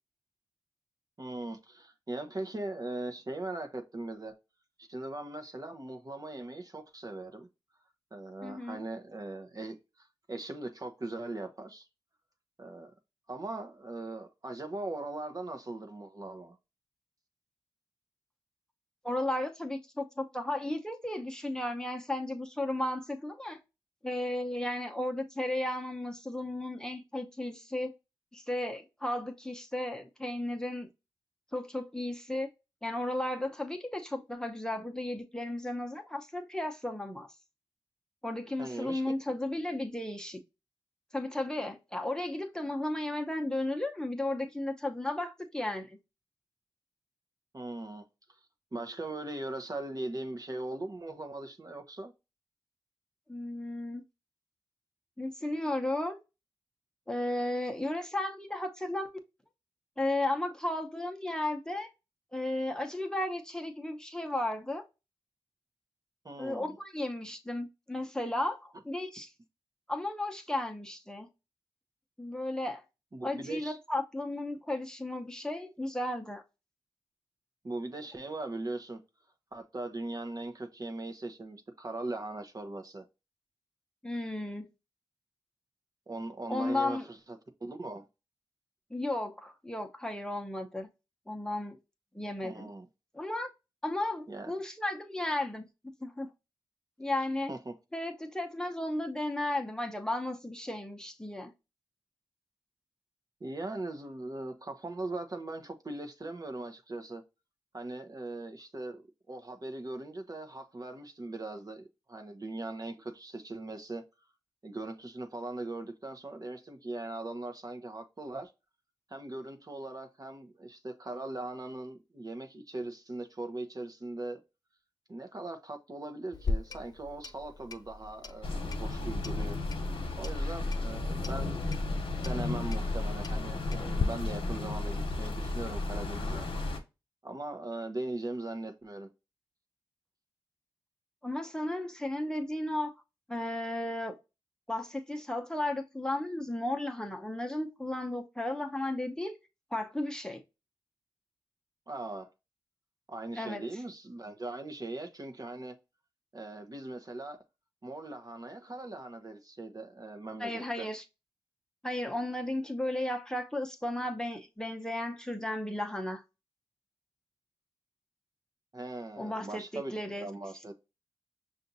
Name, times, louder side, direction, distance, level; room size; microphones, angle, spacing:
voice 1, 1.2-4.3 4.8-7.5 8.1-11.8 12.6-12.9 13.3-16.6 38.6-39.0 47.5-48.0 48.7-52.1 66.2-66.8 73.1-73.8 77.6-79.0 79.5-83.0 86.1-88.1 92.4-92.9 94.3-94.5 97.5-97.7 103.4-107.2 107.7-109.0 109.3-114.0 114.6-118.5 119.1-124.4 125.1-129.6 130.2-131.8 132.2-136.5 137.2-139.1 151.9-152.3 153.1-155.7 156.3-157.4 157.8-160.9 168.7-169.9 170.2-170.7, right 2 dB, 40° right, 0.9 m, -40 dB
voice 2, 8.4-8.8 19.0-23.6 24.0-27.9 28.3-30.9 31.5-32.5 32.8-37.3 38.2-40.4 41.1-46.0 53.3-54.0 55.2-56.2 57.1-59.1 60.0-61.9 62.3-64.8 66.4-69.3 69.9-71.3 72.2-72.8 73.2-76.4 84.0-84.7 86.5-87.1 88.9-90.9 91.3-91.8 92.1-92.7 93.1-93.5 93.8-96.3 97.0-97.5 97.9-101.5 141.2-142.9 143.3-144.1 144.7-149.3 149.7-150.4 153.4-153.6 160.4-161.0 161.8-166.2 169.2-170.3, left 1 dB, 5° left, 0.8 m, -34 dB
Clock, 126.3-134.0, left 4 dB, 45° left, 0.4 m, -39 dB
sound 1, 128.4-136.8, left 2 dB, 65° left, 1.0 m, -33 dB
5.7 x 2.5 x 2.6 m
cardioid pair, 45°, 10 cm